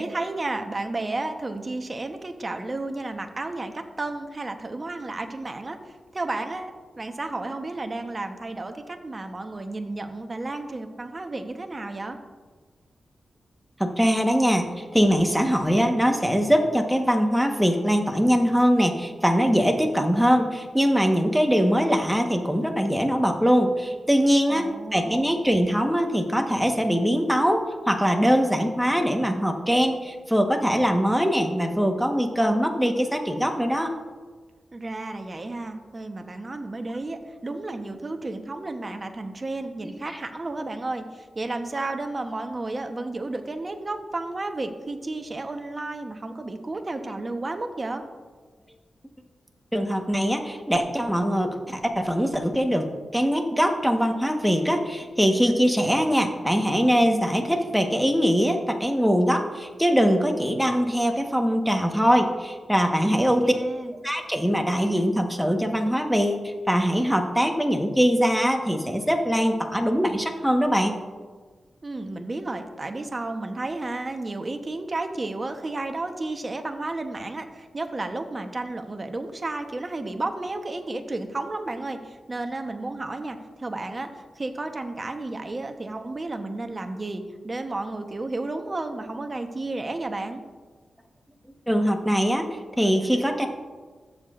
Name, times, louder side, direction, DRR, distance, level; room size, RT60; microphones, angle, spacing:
voice 1, 0.0-5.8 6.1-12.2 24.5-25.3 34.7-48.0 63.1-63.9 71.8-90.4, right 2 dB, 40° right, 6 dB, 1.0 m, -32 dB
voice 2, 13.8-33.9 39.8-39.9 49.7-52.9 53.1-63.5 64.0-70.9 91.7-93.5, equal, ahead, 4 dB, 1.3 m, -22 dB
15.0 x 7.5 x 2.6 m, 1.4 s
cardioid pair, 50°, 0 cm